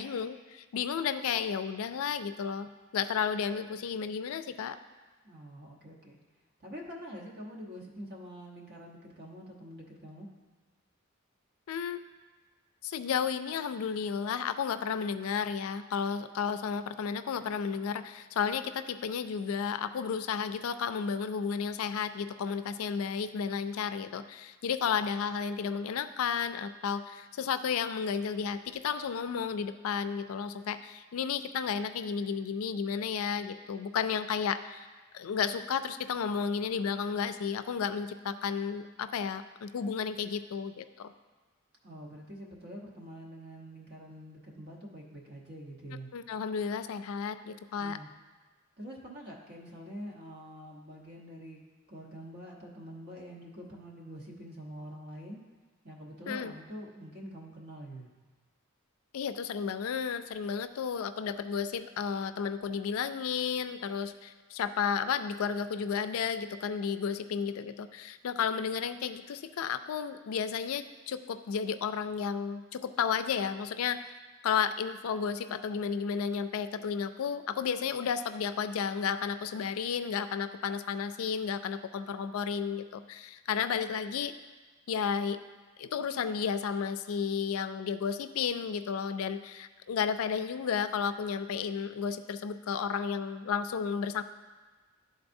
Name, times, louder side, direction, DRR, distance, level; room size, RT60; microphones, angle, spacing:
voice 1, 0.0-4.8 11.7-12.0 12.8-34.9 35.1-41.1 46.1-48.0 56.3-56.5 59.1-74.0 74.4-84.3 84.9-85.4 85.8-94.2, left 6 dB, 70° left, 11 dB, 0.4 m, -32 dB
voice 2, 5.2-6.2 6.6-10.3 41.8-46.1 47.8-48.1 48.8-51.6 51.9-55.4 55.8-58.1, equal, 50° right, -2 dB, 1.1 m, -45 dB
12.0 x 4.0 x 2.6 m, 1.3 s
head